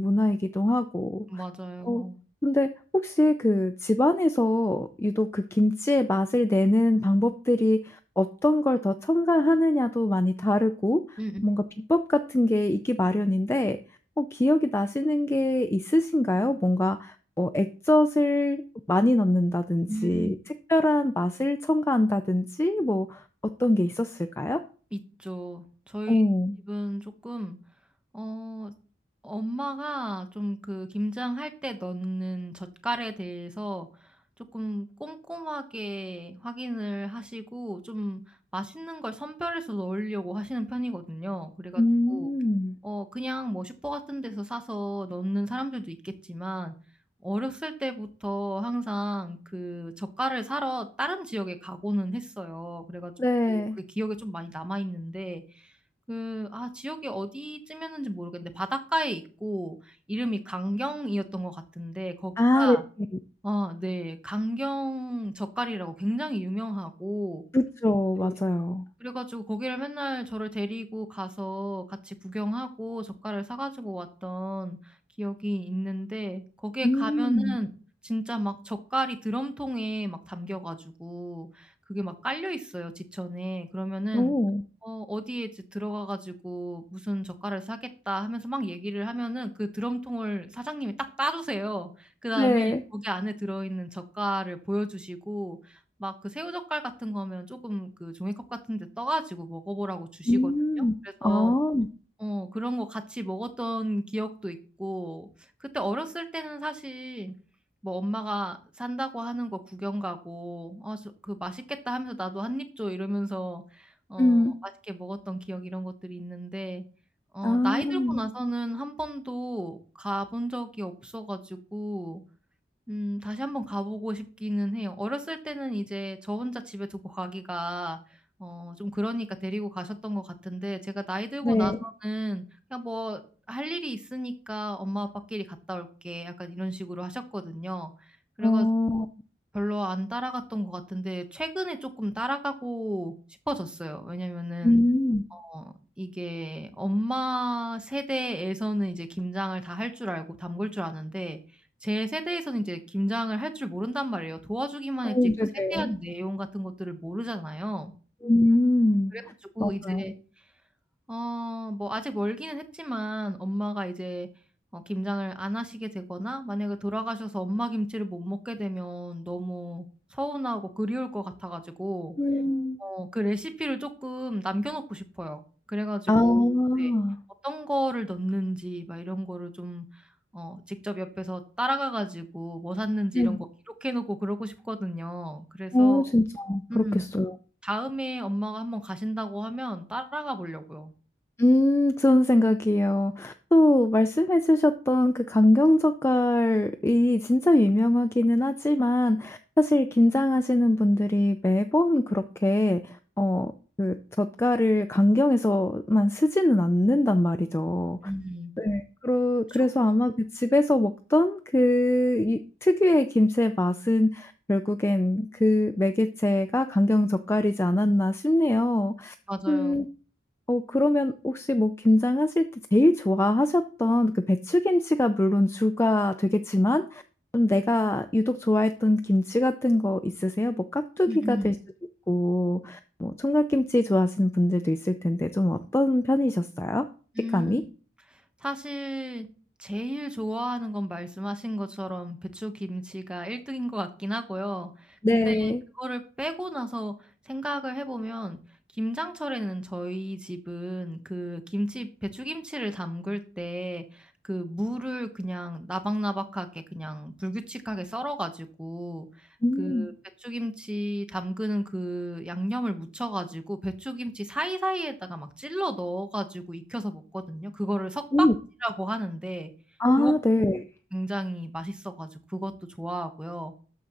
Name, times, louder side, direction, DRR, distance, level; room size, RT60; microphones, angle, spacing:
voice 1, 0.0-1.3 1.8-2.0 2.4-11.6 11.9-13.8 14.2-18.6 18.9-20.3 20.7-24.6 26.1-26.6 41.8-42.7 53.2-53.8 62.4-62.8 67.5-68.8 76.8-77.6 84.1-84.6 92.4-92.8 100.3-101.0 101.2-101.9 114.2-114.5 117.4-118.2 131.4-131.8 138.4-139.1 144.6-145.2 155.0-155.9 158.2-159.1 159.6-160.0 172.2-172.8 176.1-177.2 183.1-183.4 185.7-187.3 191.4-203.5 203.8-208.0 208.6-219.1 219.5-219.9 220.5-227.0 227.3-231.5 232.1-236.9 237.3-237.6 245.0-245.6 259.4-259.9 268.1-268.3 269.8-270.6, left 1 dB, 15° left, 9 dB, 0.4 m, -23 dB
voice 2, 1.3-2.2 11.2-11.4 19.9-20.3 24.9-26.2 26.7-27.6 28.1-28.7 29.2-33.9 34.5-41.8 42.1-42.3 42.8-46.7 47.2-53.1 53.5-53.6 54.0-55.7 56.1-62.8 63.4-67.4 68.2-68.3 69.0-77.7 78.0-84.3 84.8-87.8 88.1-100.5 100.8-101.5 102.2-105.3 105.6-107.3 107.8-116.8 117.3-122.2 122.9-128.0 128.4-132.4 132.7-133.2 133.5-137.9 138.4-138.7 139.5-143.1 143.5-144.8 145.3-145.6 146.0-151.4 151.8-155.3 155.7-157.9 159.1-159.2 159.5-160.1 161.1-164.3 164.7-169.8 170.1-172.1 172.8-175.4 175.7-176.9 177.4-180.0 180.3-183.5 183.8-186.0 186.7-187.0 187.6-190.9 208.0-208.5 209.6-209.7 219.3-219.8 231.1-231.5 237.1-237.7 238.1-239.3 239.6-245.5 245.8-248.4 248.8-259.3 259.6-259.9 260.2-268.3 268.6-269.5 270.0-270.4 270.9-272.5 272.8-273.5, equal, 5° right, 7 dB, 1.0 m, -33 dB
13.0 x 9.2 x 3.0 m, 0.39 s
head